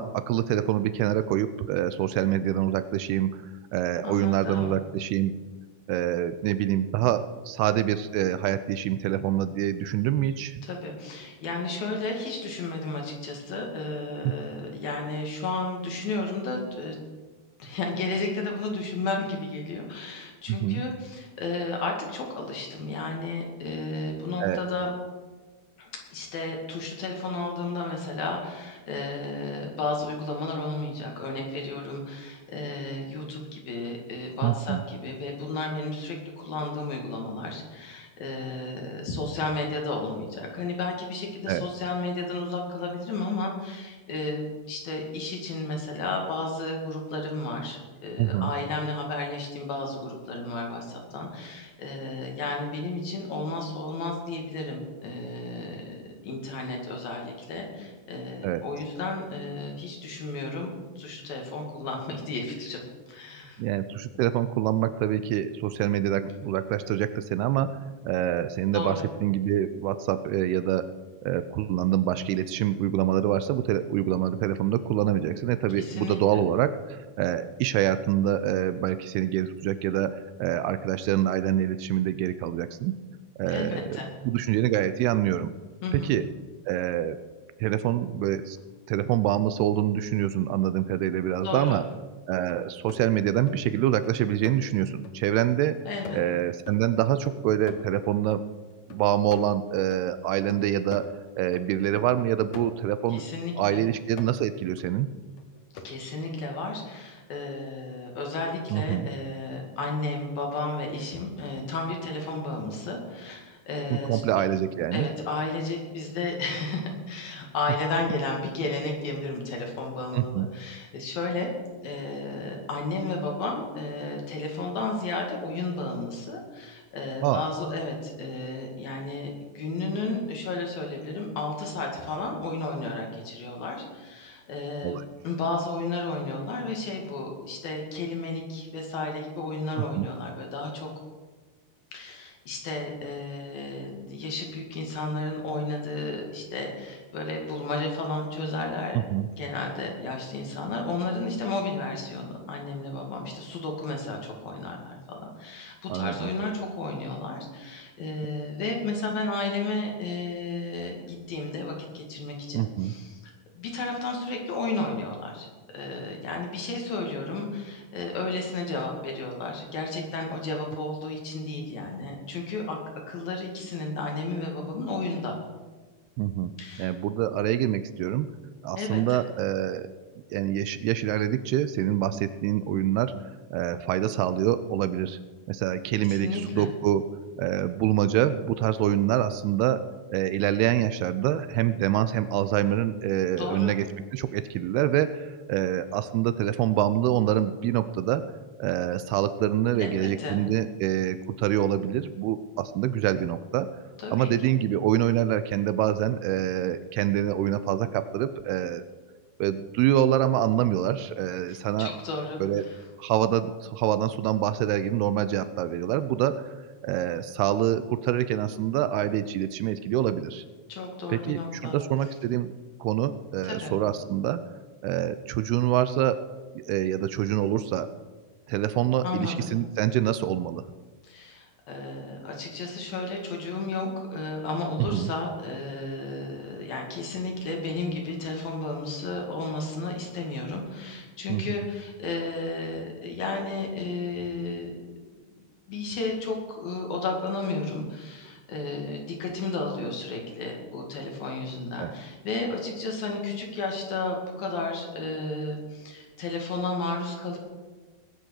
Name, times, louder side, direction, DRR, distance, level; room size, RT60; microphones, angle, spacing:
voice 1, 0.0-3.4 3.7-5.4 5.9-10.6 20.5-20.8 24.4-24.6 34.4-34.8 41.5-41.7 48.2-48.5 58.4-58.6 63.6-70.9 71.2-82.9 83.4-85.5 85.9-86.3 86.7-87.2 87.6-88.6 88.9-91.8 92.3-95.8 96.1-98.4 98.9-101.1 101.4-103.2 103.6-105.1 108.7-109.1 113.9-115.1 120.1-120.5 127.2-127.4 134.8-135.0 139.8-140.1 149.1-149.3 155.9-156.3 162.5-162.9 176.2-176.5 176.8-178.3 178.6-179.9 180.3-183.1 183.5-185.2 185.5-187.1 187.4-189.9 190.1-193.9 194.1-198.2 198.6-203.7 204.1-208.8 209.4-211.9 212.4-212.7 213.0-216.5 216.8-220.4 221.1-222.5 222.8-224.4 224.8-226.2 226.6-227.9 228.5-230.6 234.9-235.1 241.3-241.4 251.8-251.9, right 12 dB, 80° right, 13 dB, 2.5 m, -26 dB
voice 2, 4.0-4.8 10.6-17.0 17.6-24.9 25.8-56.0 56.2-60.7 61.0-62.8 63.1-63.6 68.7-69.1 75.8-76.4 83.5-84.1 85.8-86.1 91.4-91.8 95.9-96.2 103.1-103.8 105.7-114.2 114.9-121.5 121.8-135.0 135.2-140.9 141.9-149.0 149.3-165.5 165.7-172.8 173.1-175.4 176.6-176.9 178.8-179.2 186.1-186.7 193.4-193.7 199.8-200.4 204.0-204.3 211.5-212.8 220.7-221.8 223.4-223.7 229.0-229.5 231.0-244.7 245.7-257.4, left 3 dB, 65° left, 1 dB, 3.9 m, -33 dB
sound 1, 91.9-92.0 92.5-95.2 95.6-98.4 98.7-103.4 103.8-104.9 105.4-105.9 106.4-106.5, left 5 dB, 85° left, 1.5 m, -44 dB
20.0 x 8.2 x 6.5 m, 1.3 s
omnidirectional pair, 4.7 m